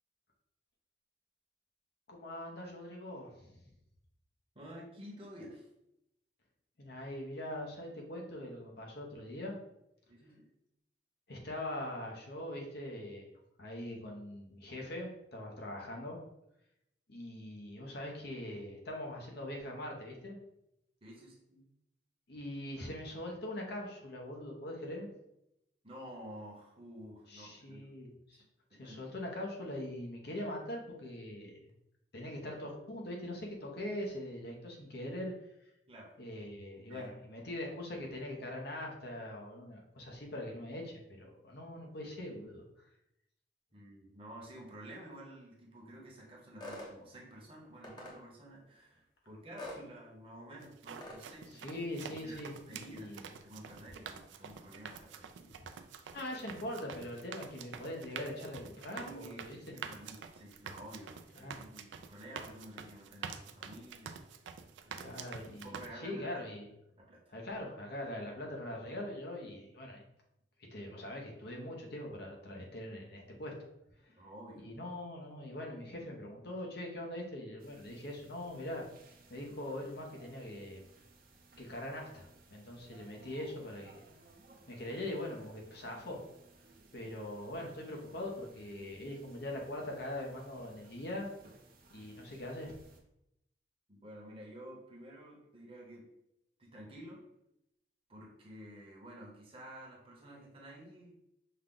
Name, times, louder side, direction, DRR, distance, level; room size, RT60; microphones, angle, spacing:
voice 1, 2.1-3.7 6.8-9.6 11.3-13.3 13.6-16.2 17.1-20.4 22.3-25.1 27.3-28.4 28.8-31.6 32.1-35.3 36.2-42.9 51.5-53.2 55.5-55.7 56.1-59.8 61.3-61.6 65.0-66.7 67.3-70.0 70.7-73.5 74.6-78.8 79.3-80.8 81.6-84.0 84.7-86.2 86.9-91.3 91.9-92.7, left 1 dB, 60° left, 0 dB, 0.9 m, -42 dB
voice 2, 4.5-5.7 10.1-10.5 21.0-21.7 25.8-27.9 28.7-29.2 35.9-36.2 36.9-37.1 43.7-51.7 52.1-55.6 59.0-65.2 65.6-66.4 67.0-67.3 74.2-74.6 93.9-96.1 96.6-97.2 98.1-101.2, right 1 dB, 30° right, -2 dB, 1.0 m, -51 dB
sound 1, 46.6-46.9 47.8-48.2 49.6-49.8 51.0-51.2, left 1 dB, 25° left, 0.8 m, -44 dB
sound 2, 50.6-65.9, right 6 dB, 85° right, 0.4 m, -47 dB
sound 3, 77.6-93.0, right 3 dB, 55° right, 0.7 m, -61 dB
5.6 x 2.3 x 3.7 m, 0.83 s
head